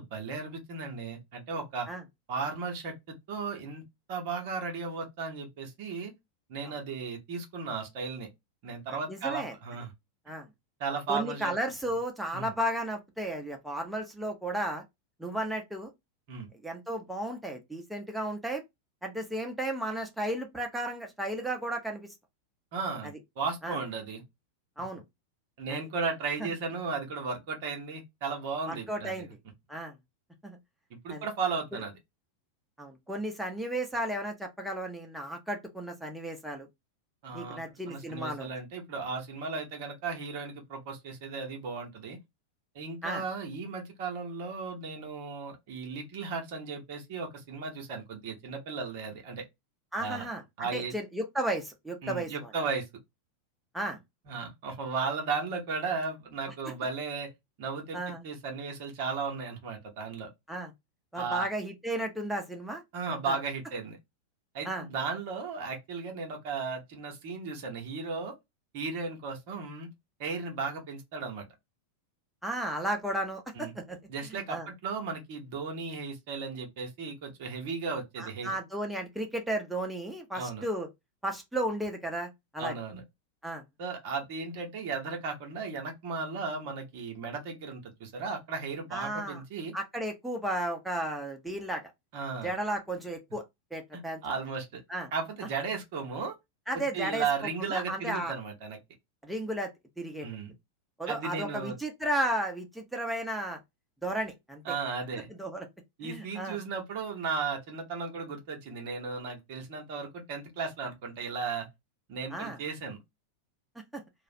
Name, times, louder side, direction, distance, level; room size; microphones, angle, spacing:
voice 1, 0.0-1.9 2.3-6.1 6.5-8.3 8.6-9.9 10.8-11.5 12.3-12.5 16.3-16.5 22.7-23.1 23.4-24.2 25.6-29.3 30.9-32.0 37.2-37.6 37.9-42.2 42.7-49.4 50.0-50.3 50.6-50.9 52.0-52.9 54.3-57.3 57.6-60.3 61.1-61.5 62.9-64.0 64.5-68.3 68.7-69.9 70.2-71.4 73.5-73.7 74.1-78.6 80.3-80.7 82.6-83.0 83.8-89.7 92.1-92.5 93.9-94.8 95.1-96.3 96.7-98.8 100.2-100.5 101.1-101.8 104.6-105.3 106.0-111.7 112.1-113.0, right 4 dB, 50° right, 0.8 m, -35 dB
voice 2, 9.1-9.5 10.3-10.5 11.1-14.8 15.2-15.9 16.6-18.6 19.0-22.1 23.6-23.8 24.8-25.0 25.7-25.8 26.4-26.5 28.7-29.3 29.7-30.0 30.4-30.6 31.1-31.3 32.8-36.7 37.3-38.5 43.0-43.2 49.9-52.5 53.7-54.0 57.9-58.2 60.5-60.7 61.1-62.8 63.1-63.4 64.6-64.9 72.4-74.0 74.3-74.7 78.2-80.9 81.2-82.7 83.4-83.6 88.9-89.4 89.7-91.8 92.4-93.4 93.7-94.2 94.9-95.1 96.7-97.2 97.6-98.3 99.2-99.7 100.0-100.3 101.0-103.6 104.0-104.7 105.4-105.7 106.0-106.6 112.3-112.6 113.9-114.0, right 1 dB, 5° right, 0.6 m, -34 dB
2.3 x 2.0 x 2.6 m
figure-of-eight pair, 90°, 0 cm